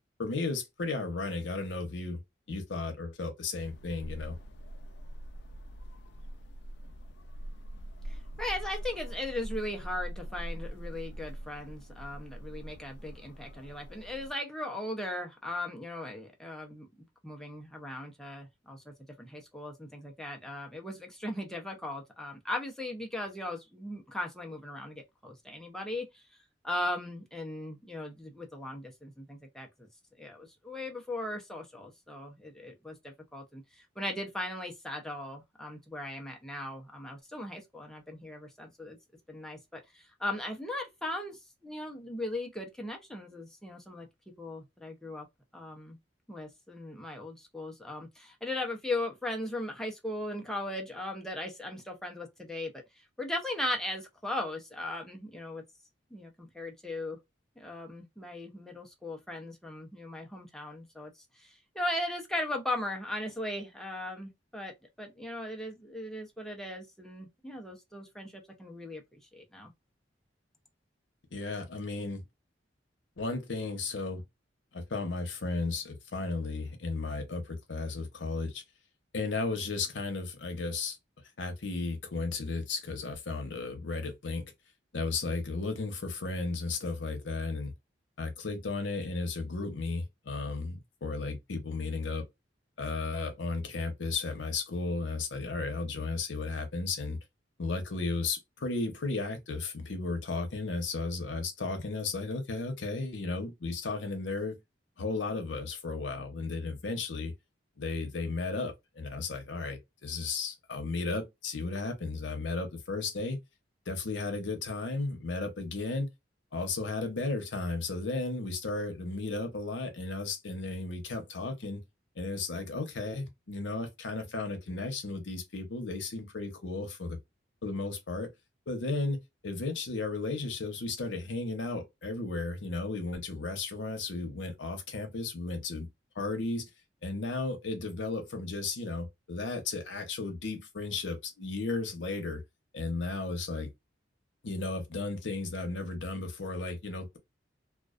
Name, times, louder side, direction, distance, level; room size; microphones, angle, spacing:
voice 1, 0.2-2.2 2.5-4.4 71.3-72.2 73.2-74.2 74.7-78.6 79.1-81.0 81.4-84.5 84.9-87.7 88.2-92.2 92.8-97.2 97.6-104.6 105.0-107.3 107.8-113.4 113.9-116.1 116.5-121.8 122.2-127.2 127.6-128.3 128.7-135.9 136.2-136.7 137.0-142.4 142.7-143.7 144.4-147.2, left 3 dB, 85° left, 0.7 m, -34 dB
outdoors generic ambient, 3.6-14.3, right 1 dB, 65° left, 0.4 m, -43 dB
voice 2, 8.1-16.9 17.2-26.2 26.6-29.9 30.2-39.0 39.3-44.1 44.4-45.3 45.5-46.0 46.3-55.6 56.1-57.2 57.6-64.7 65.0-69.7, left 1 dB, 5° left, 0.5 m, -38 dB
2.3 x 2.2 x 2.4 m
head